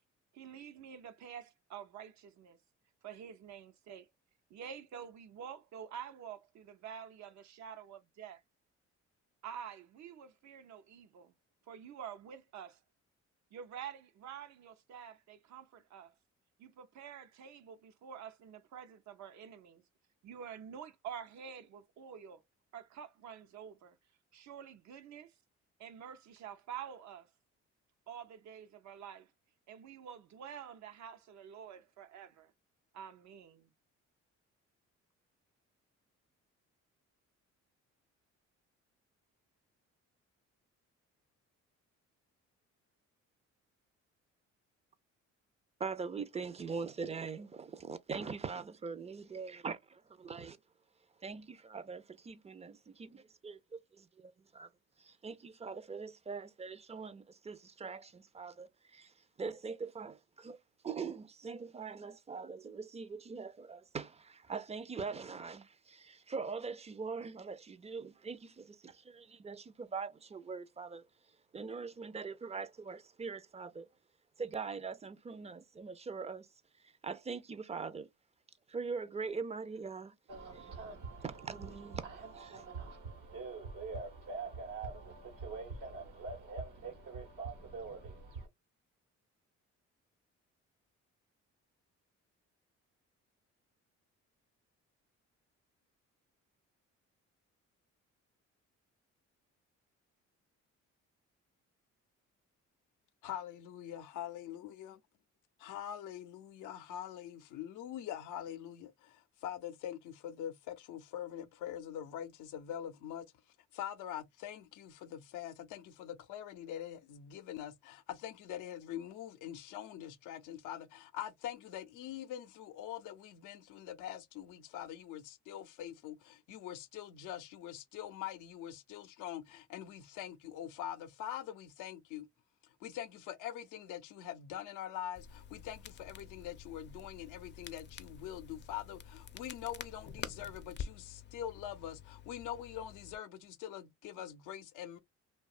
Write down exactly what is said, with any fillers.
He leads me in the path of righteousness for his name's sake. Yea, though we walk, though I walk through the valley of the shadow of death, I, we will fear no evil, for you are with us. Your rod and your staff, they comfort us. You prepare a table before us in the presence of our enemies. You anoint our head with oil. Our cup runs over. Surely goodness and mercy shall follow us all the days of our life, and we will dwell in the house of the Lord forever. Amen. Father, we thank you on today. Thank you, Father, for a new day of life. Thank you, Father, for keeping us and keeping the spirit with us daily, Father. Thank you, Father, for this fast that is showing us the distractions, Father, that sanctify, sanctifying us, Father, to receive what you have for us. I thank you, Adonai, for all that you are and all that you do. Thank you for the security that you provide with your word, Father, the nourishment that it provides to our spirits, Father, to guide us and prune us and mature us. I thank you, Father, for your great and mighty God. Amen. Dude, we are backing out of the situation and letting him take the responsibility. Hallelujah, hallelujah, hallelujah, hallelujah, hallelujah. Father, thank you for the effectual, fervent prayers of the righteous availeth much. Father, I thank you for the fast. I thank you for the clarity that it has given us. I thank you that it has removed and shown distractions, Father. I thank you that even through all that we've been through in the past two weeks, Father, you were still faithful. You were still just. You were still mighty. You were still strong. And we thank you, oh Father. Father, we thank you. We thank you for everything that you have done in our lives. We thank you for everything that you are doing and everything that you will do. Father, we know we don't deserve it, but you still love us. We know we don't deserve it, but you still give us grace and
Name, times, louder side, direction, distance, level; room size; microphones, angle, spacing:
voice 1, 0.3-2.6 3.0-4.1 4.5-8.4 9.4-11.3 11.7-12.8 13.5-16.1 16.6-19.8 20.2-22.4 22.7-24.0 24.3-25.3 25.8-27.3 28.1-29.3 29.7-32.5 32.9-33.7, right 8 dB, 65° right, 0.6 m, -48 dB
voice 2, 45.8-50.6 51.2-54.7 55.0-59.1 59.4-60.6 60.8-71.0 71.5-73.9 74.4-76.5 77.0-78.1 78.7-80.1 80.5-80.7 81.2-82.6, right 5 dB, 20° right, 0.4 m, -42 dB
sound 1, 80.3-88.5, right 4 dB, 85° right, 1.0 m, -44 dB
voice 3, 103.2-105.0 105.6-113.3 113.7-132.3 132.8-145.0, left 10 dB, 90° left, 0.5 m, -44 dB
Crackle, 135.1-143.1, left 7 dB, 40° left, 0.4 m, -48 dB
2.7 x 2.3 x 2.3 m
cardioid pair, 90°, 30 cm